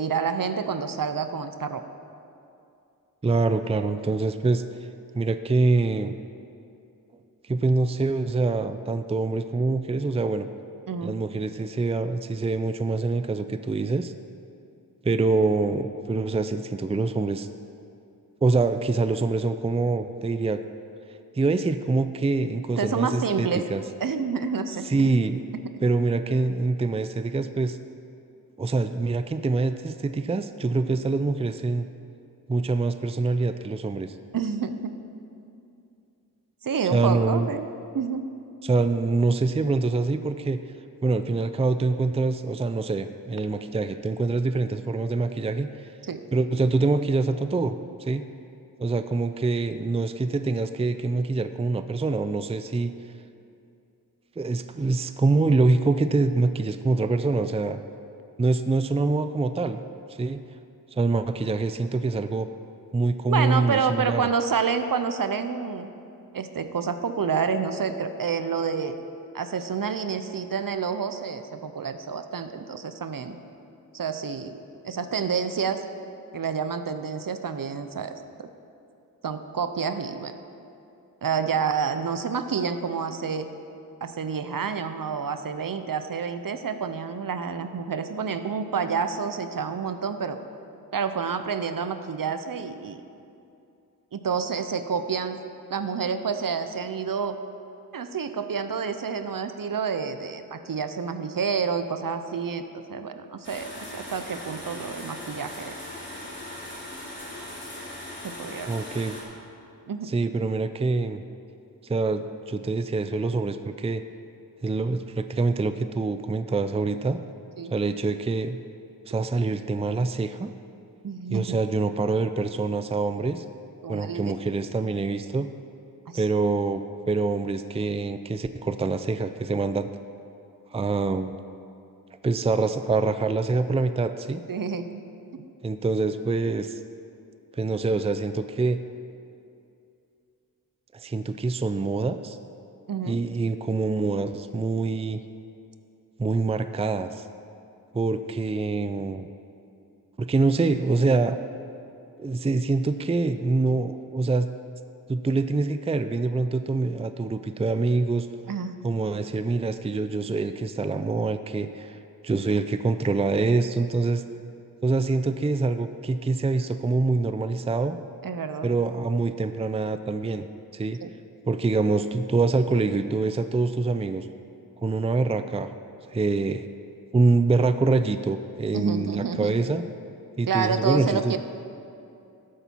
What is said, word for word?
Ir a la gente cuando salga con esta ropa. Claro, claro. Entonces, pues, mira que, que pues no sé, o sea, tanto hombres como mujeres, o sea, bueno, las Ujú. mujeres sí se, ve- sí se ve mucho más en el caso que tú dices, pero, pero, o sea, sí siento que los hombres, o sea, quizás los hombres son como, te diría, te iba a decir como que en Ustedes cosas son más más simples, estéticas. no sé. Sí, pero mira que en, en tema de estéticas, pues, o sea, mira que en tema de estéticas, yo creo que hasta las mujeres tienen mucha más personalidad que los hombres. O Sí, un sea, poco, no, sí. o sea, no sé si de pronto es así porque, bueno, al fin y al cabo tú encuentras, o sea, no sé, en el maquillaje, tú encuentras diferentes formas de maquillaje, Sí. pero, o sea, tú te maquillas a todo, ¿sí? O sea, como que no es que te tengas que, que maquillar como una persona, o no sé si es, es como ilógico que te maquilles como otra persona, o sea, no es, no es una moda como tal, ¿sí? O sea, el maquillaje siento que es algo muy común y Bueno, muy pero, pero similar. cuando salen, cuando salen este, cosas populares, no sé, cre- eh, lo de hacerse una linecita en el ojo se, se popularizó bastante. Entonces también, o sea, sí, esas tendencias, que las llaman tendencias también, ¿sabes? Son copias y bueno, ah, ya no se maquillan como hace, hace diez años o hace veinte. Hace veinte se ponían, las las mujeres se ponían como un payaso, se echaban un montón, pero claro, fueron aprendiendo a maquillarse y y todos se, se copian, las mujeres pues se, se han ido así copiando de ese nuevo estilo de, de maquillarse más ligero y cosas así, entonces bueno, no sé, no sé hasta qué punto lo del maquillaje se podría... Como que Ujú. sí, pero mira que, o sea, yo te decía eso de los hombres porque es, lo- es prácticamente lo que tú comentabas ahorita, o Sí. sea, el hecho de que, o sea, salió el tema de la ceja y, o sea, yo no paro de ver personas a hombres, Con bueno, una aunque línea. mujeres también he visto, Ay, sí. pero, pero hombres que, que se cortan la ceja, que se mandan a, pues, a, ras- a rajar la ceja por la mitad, ¿sí? Sí. Entonces, pues, pues no sé, o sea, siento que, siento que son modas Ujú. y, y como modas muy muy marcadas, porque, porque no sé, o sea, se- siento que no, o sea, tú, tú le tienes que caer bien de pronto a tu, ami- a tu grupito de amigos, Ajá. como decir, mira, es que yo, yo soy el que está a la moda, el que yo soy el que controla esto, entonces, o sea, siento que es algo que, que se ha visto como muy normalizado, Es verdad. pero a muy temprana edad también, ¿sí? Sí. Porque digamos, tú, tú vas al colegio y tú ves a todos tus amigos con una berraca, eh, un berraco rayito en la cabeza y tú Claro, dices, bueno, todos se yo lo estoy, quieren.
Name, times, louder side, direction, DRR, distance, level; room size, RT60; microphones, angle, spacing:
voice 1, 0.0-1.8 10.9-11.2 22.8-23.7 24.0-24.9 25.5-25.6 34.3-35.0 36.6-37.7 37.9-38.2 46.1-46.2 63.3-65.9 66.3-69.0 69.3-73.4 73.9-74.6 74.8-75.8 76.3-78.5 79.2-80.3 81.2-83.5 84.0-90.4 90.9-93.0 94.1-95.4 95.7-97.4 97.9-105.7 108.2-108.7 109.9-110.1 117.6-117.7 121.0-121.6 123.8-124.3 126.1-126.2 134.5-134.9 135.3-135.5 142.9-143.2 158.5-158.8 168.2-168.7 171.0-171.1 178.7-179.6 180.5-181.4, right 6 dB, 65° right, 9 dB, 0.7 m, -28 dB
voice 2, 3.2-4.6 5.1-6.2 7.5-10.5 11.0-14.1 15.0-17.5 18.4-20.6 21.3-23.8 24.8-25.4 25.8-27.8 28.6-31.9 32.5-34.1 36.9-37.5 38.6-40.6 41.0-45.9 46.3-48.2 48.8-52.9 54.4-57.8 58.4-59.8 60.2-60.4 60.9-62.5 62.9-64.2 108.7-109.2 110.1-111.2 111.8-114.0 114.6-117.2 117.7-118.6 119.1-120.5 121.3-123.4 123.9-125.5 126.1-129.9 130.7-131.3 132.2-134.4 135.6-136.8 137.5-138.8 140.9-142.4 143.1-145.2 146.2-147.3 147.9-149.3 150.2-151.4 152.2-154.5 155.1-158.3 158.8-162.0 162.2-164.2 164.8-168.0 168.6-170.5 170.7-171.0 171.5-174.3 174.8-175.7 176.1-176.7 177.1-179.8 180.4-181.4, right 3 dB, 15° right, 10 dB, 0.4 m, -25 dB
sound 1, 103.4-109.2, left 1 dB, 30° left, 2.9 m, -39 dB
12.5 x 8.2 x 4.5 m, 2.6 s
wide cardioid pair, 55°, 36 cm